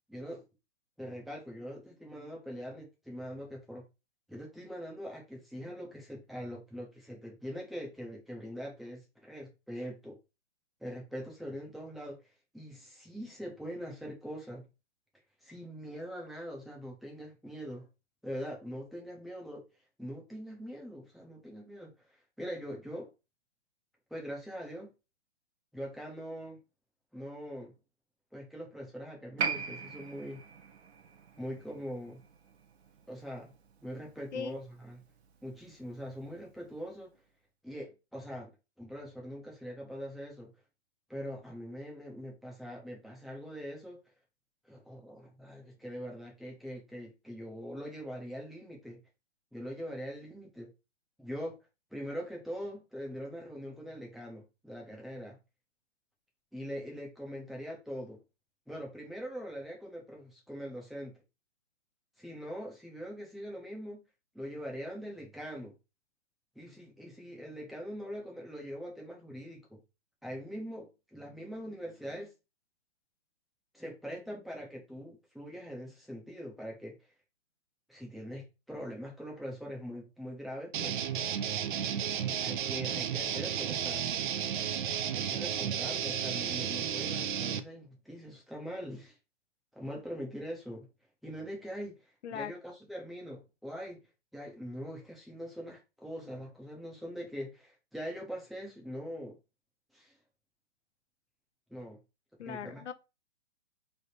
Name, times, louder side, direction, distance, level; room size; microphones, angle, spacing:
voice 1, 0.1-0.4 1.0-3.8 4.3-10.2 10.8-12.2 12.5-14.6 15.4-17.9 18.2-19.6 20.0-21.9 22.4-23.1 24.1-24.9 25.7-26.6 27.1-27.7 28.3-30.4 31.4-32.2 33.1-33.5 33.8-35.0 35.4-37.1 37.6-38.5 38.8-40.5 41.1-44.0 44.7-49.0 49.5-50.7 51.2-51.6 51.9-55.4 56.5-58.2 58.7-61.2 62.2-64.0 64.3-65.7 66.6-69.8 70.2-72.3 73.7-76.9 77.9-81.0 82.4-84.1 85.1-89.2 89.7-90.9 91.2-92.0 92.3-94.0 94.3-99.4 99.9-100.1 101.7-102.0 102.4-102.8, equal, ahead, 0.6 m, -42 dB
Piano, 29.4-36.4 36.6-36.7, right 5 dB, 70° right, 1.0 m, -41 dB
sound 1, 80.7-87.6, right 9 dB, 45° right, 0.5 m, -33 dB
voice 2, 102.4-102.9, left 7 dB, 85° left, 0.7 m, -39 dB
3.4 x 2.7 x 4.2 m
hypercardioid pair, 150°, 34 cm